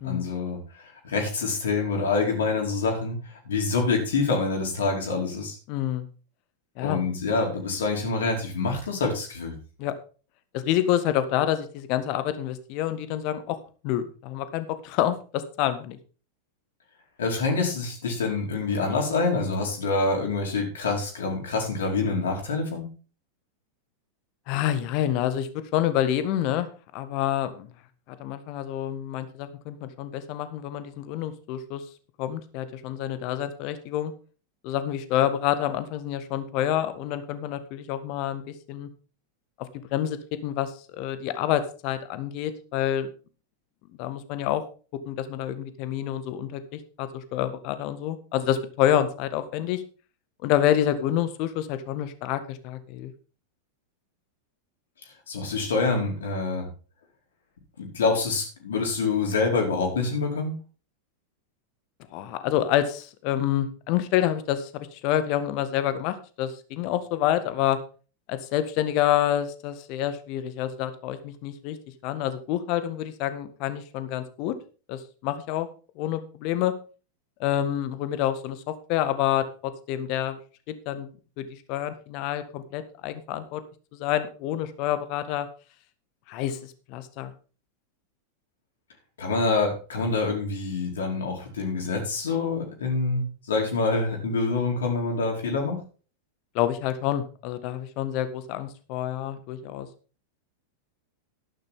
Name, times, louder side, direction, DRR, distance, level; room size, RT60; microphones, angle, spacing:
voice 1, 0.0-3.2 3.4-5.6 6.8-9.6 17.2-22.9 55.3-56.7 57.8-60.5 89.2-95.8, left 3 dB, 65° left, 2 dB, 4.8 m, -26 dB
voice 2, 5.7-6.1 6.8-7.0 9.8-10.0 10.5-13.6 13.8-16.0 24.5-27.7 28.1-31.8 32.2-34.1 34.6-38.9 39.6-43.1 44.0-44.6 45.1-49.8 50.4-53.1 62.1-67.8 68.3-71.8 72.0-74.6 74.9-75.7 76.0-76.7 77.4-80.4 80.7-81.1 81.4-83.6 83.9-85.5 86.3-87.3 96.6-99.9, left 11 dB, 45° left, 12 dB, 1.6 m, -28 dB
13.0 x 11.5 x 3.7 m, 0.37 s
figure-of-eight pair, 90°, 0 cm